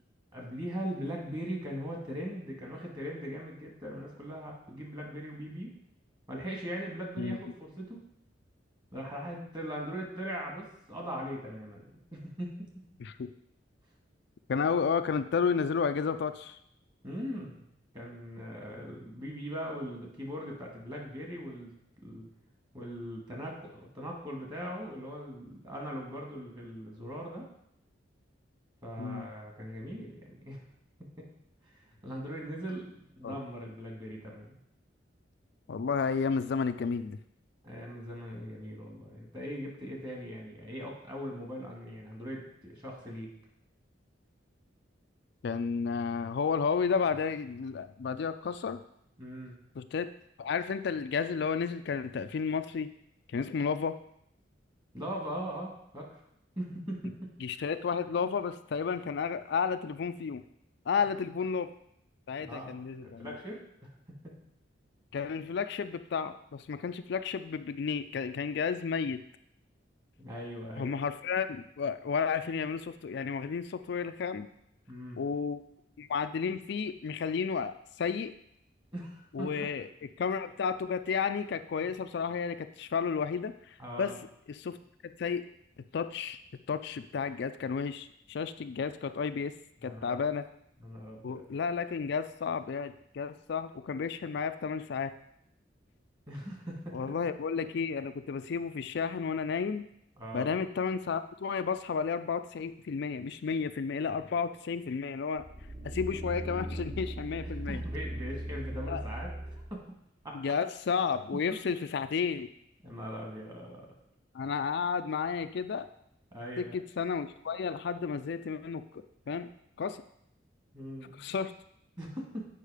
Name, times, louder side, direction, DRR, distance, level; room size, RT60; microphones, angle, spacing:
voice 1, 0.3-5.7 6.3-8.0 8.9-11.8 12.1-12.7 17.0-17.6 17.9-21.7 22.0-22.3 22.7-27.5 28.8-30.6 31.2-31.3 32.0-34.6 37.6-43.3 49.2-49.6 54.9-56.2 56.6-57.3 61.1-61.3 62.5-62.8 63.2-63.6 64.2-64.3 70.2-71.0 74.9-75.2 78.9-79.6 83.8-84.2 89.8-90.2 90.8-91.4 96.3-97.1 100.2-100.5 107.4-109.3 109.7-109.9 110.2-110.4 112.8-113.8 116.3-116.8 120.7-121.3 122.0-122.5, equal, 25° right, -1 dB, 2.0 m, -40 dB
voice 2, 14.5-16.6 29.0-29.3 33.2-33.4 35.7-37.2 45.4-48.8 49.8-50.1 50.4-52.9 53.3-53.9 57.4-60.4 60.9-61.7 62.3-63.3 65.1-69.2 70.8-74.5 75.2-75.6 76.0-77.7 78.0-78.3 79.3-79.9 80.2-83.5 84.0-84.1 84.5-84.8 85.2-85.4 85.9-86.4 86.7-89.5 89.8-90.4 91.2-95.1 96.9-99.9 100.3-105.4 105.8-107.8 108.9-109.0 110.3-112.5 114.3-115.9 116.6-118.8 119.3-119.5 119.8-120.0 121.2-121.5, left 6 dB, 65° left, 10 dB, 0.4 m, -32 dB
sound 1, 105.4-109.8 110.2-110.3, right 1 dB, 50° right, 1.4 m, -38 dB
8.2 x 5.5 x 4.9 m, 0.74 s
head